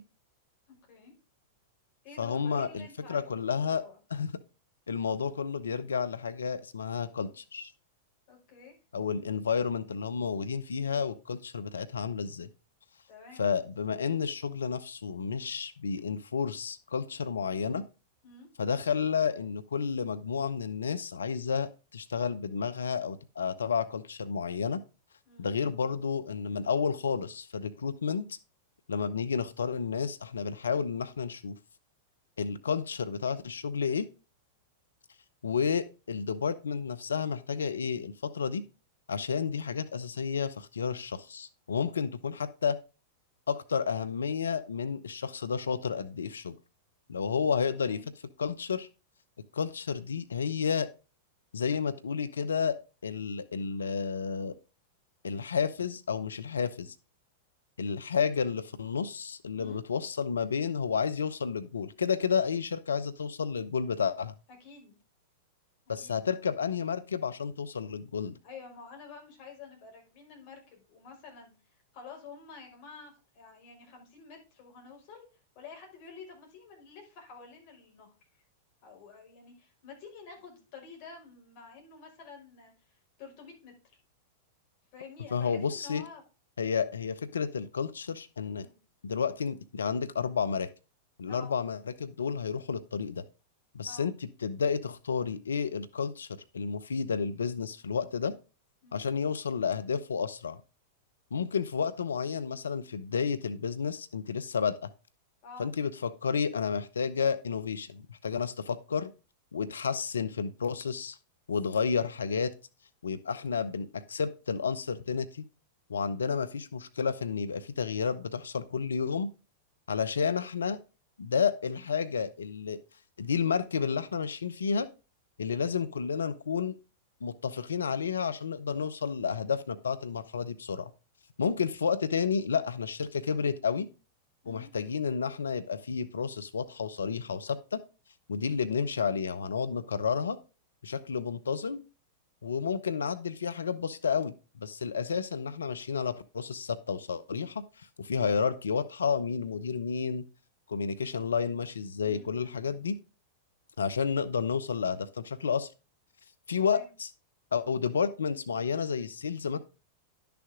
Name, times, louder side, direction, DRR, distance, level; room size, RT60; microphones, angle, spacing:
voice 1, 0.7-1.1 2.0-4.0 8.3-8.8 13.1-13.5 18.2-18.5 25.3-25.5 47.7-48.1 59.6-59.8 64.6-65.0 65.9-66.2 68.4-75.3 75.6-78.4 78.8-83.7 84.9-86.2 88.6-88.8 91.2-91.5 93.9-94.1 98.8-99.0 105.4-105.7 134.4-134.7 152.0-152.6 156.6-156.9, left 5 dB, 50° left, 1 dB, 5.6 m, -50 dB
voice 2, 2.2-2.8 3.1-3.8 4.1-4.3 4.9-7.7 8.9-12.5 13.4-17.8 18.6-24.8 25.4-28.4 28.9-31.6 32.4-34.1 35.4-38.6 39.1-42.8 43.5-46.5 47.1-48.0 48.4-48.9 49.5-50.9 51.5-52.8 53.0-54.5 55.2-56.9 57.8-64.3 65.9-68.3 85.3-86.0 86.6-88.7 89.0-90.7 91.2-93.2 93.7-96.3 96.5-98.3 98.9-100.6 101.3-104.9 105.6-109.1 109.5-111.2 111.5-112.5 113.0-115.4 115.9-119.3 119.9-120.8 121.2-122.8 123.2-124.9 125.4-126.7 127.2-130.9 131.4-133.9 134.5-137.8 138.3-140.4 140.8-141.8 142.4-150.2 150.7-153.0 153.8-155.7 156.5-157.1 157.5-159.6, left 6 dB, 85° left, 12 dB, 0.7 m, -31 dB
10.5 x 6.9 x 3.7 m, 0.31 s
hypercardioid pair, 105°, 0 cm